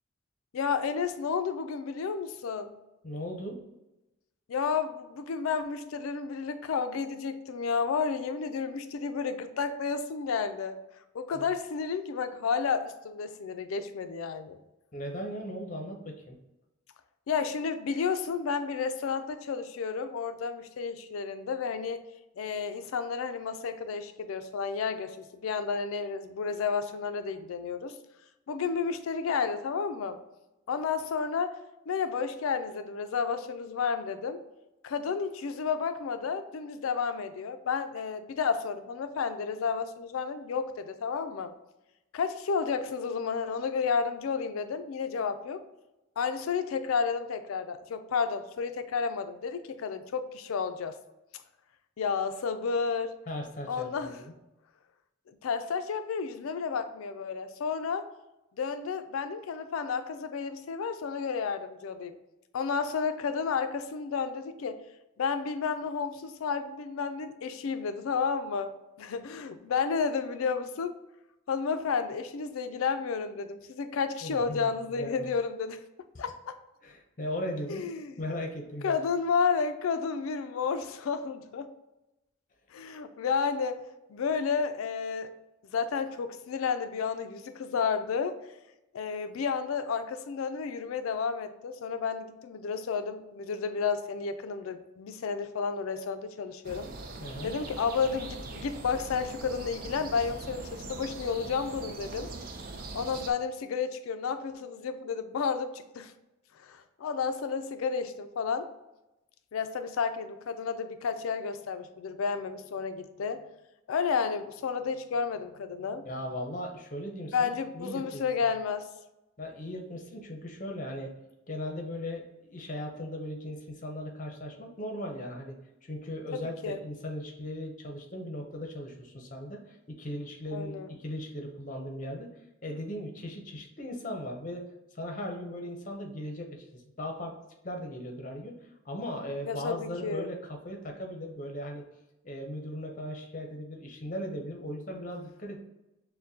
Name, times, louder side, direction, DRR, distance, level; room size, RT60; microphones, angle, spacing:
voice 1, 0.5-2.7 4.5-10.8 11.1-14.6 17.3-22.1 22.4-28.0 28.5-30.2 30.7-31.6 31.9-34.4 34.8-41.5 42.1-45.6 46.2-51.0 52.0-53.2 53.7-54.2 55.4-58.1 58.5-62.2 62.5-64.8 65.2-70.9 71.5-75.8 76.2-76.6 77.7-78.2 78.8-81.7 82.7-83.8 84.1-85.3 85.6-88.4 88.9-96.9 97.4-102.3 102.9-106.1 106.6-108.7 109.5-113.5 113.9-116.1 117.3-118.9 126.3-126.8 130.5-130.9 139.5-140.3, left 5 dB, 85° left, 10 dB, 0.4 m, -31 dB
voice 2, 3.0-3.6 11.3-11.5 14.9-16.4 53.3-54.3 74.2-75.3 76.8-77.8 78.2-79.0 97.2-97.5 116.0-118.2 119.4-121.1 121.5-125.6 125.8-132.3 132.6-134.6 134.9-137.4 137.6-138.6 138.8-141.8 142.2-145.7, left 1 dB, 40° left, 2 dB, 0.7 m, -38 dB
sound 1, 96.6-103.3, right 3 dB, 45° right, 0.4 m, -41 dB
6.4 x 2.2 x 2.7 m, 0.95 s
head